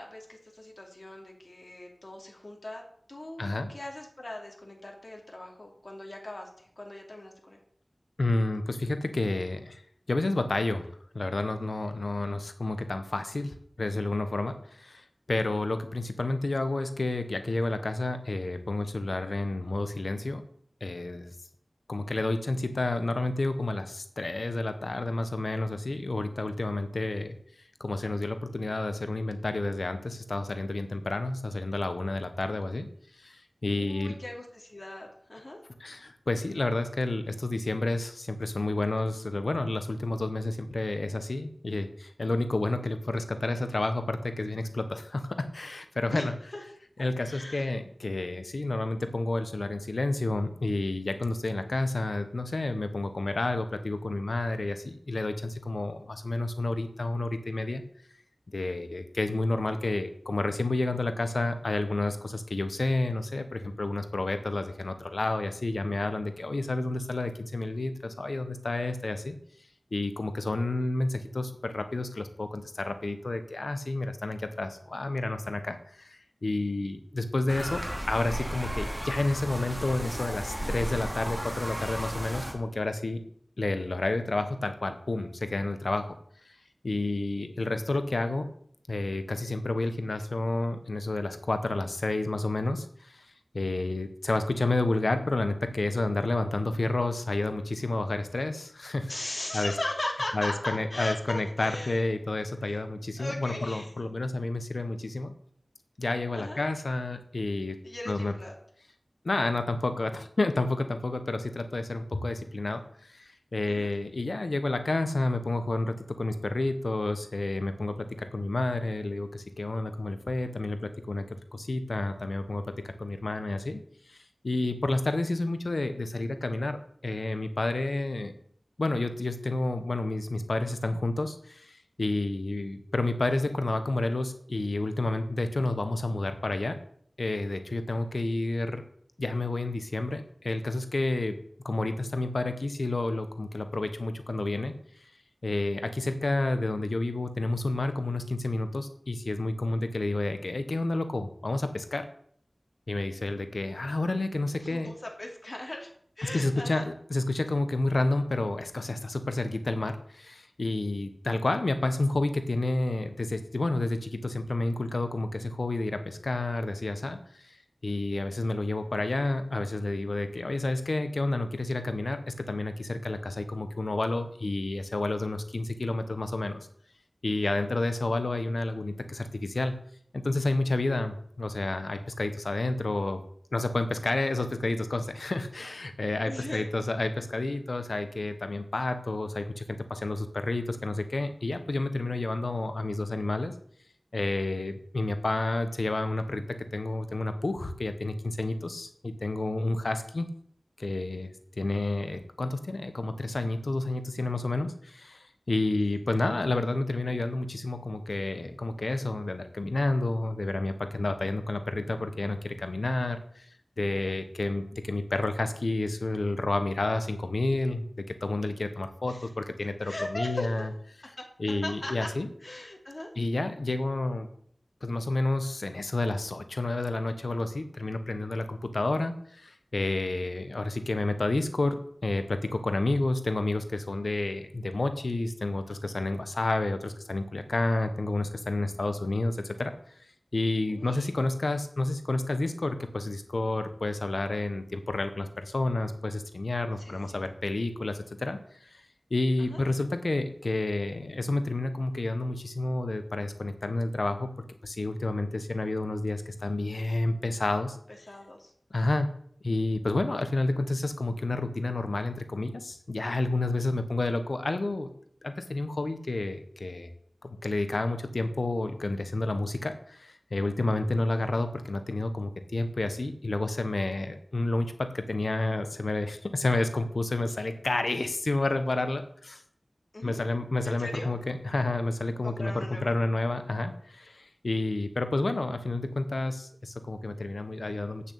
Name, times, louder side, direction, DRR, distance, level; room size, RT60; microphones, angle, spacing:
voice 1, 0.0-2.8 3.1-3.4 3.7-7.6 33.8-35.6 46.1-46.6 47.2-47.7 99.1-102.0 102.7-102.8 103.2-103.9 106.3-106.6 107.8-108.5 113.7-113.9 154.6-156.9 177.4-177.7 186.2-186.7 219.1-219.3 219.8-220.7 221.2-221.3 221.6-222.1 222.4-223.1 240.7-241.1 246.8-247.2 249.5-249.6 258.1-258.5 279.9-280.2 280.6-281.2 282.2-282.9, left 1 dB, 60° left, 0 dB, 2.8 m, -38 dB
voice 2, 3.4-3.7 8.2-9.8 10.1-10.9 11.1-20.4 20.8-21.3 21.9-27.4 27.8-32.9 33.2-34.2 35.8-46.3 47.0-57.8 58.5-69.4 69.9-83.2 83.6-86.1 86.4-86.6 86.8-88.5 88.9-99.1 99.5-99.7 100.3-105.3 106.0-107.8 108.1-108.3 109.2-123.8 124.1-128.3 128.8-136.8 137.2-138.8 139.2-141.4 141.6-144.7 145.0-145.1 145.4-152.1 152.9-154.9 156.2-167.6 167.8-176.7 177.2-179.7 180.1-183.2 183.5-193.5 194.1-196.4 196.7-200.3 200.8-213.5 213.8-220.7 221.4-222.3 223.2-224.3 224.8-239.9 240.3-248.8 249.1-254.3 254.6-257.8 258.7-259.1 259.4-264.9 265.2-266.9 267.2-279.4 280.0-288.1, left 2 dB, 90° left, 9 dB, 1.0 m, -30 dB
sound 1, 77.5-82.5, equal, 15° right, 2.9 m, -34 dB
8.5 x 7.1 x 8.5 m, 0.62 s
wide cardioid pair, 40°, 0 cm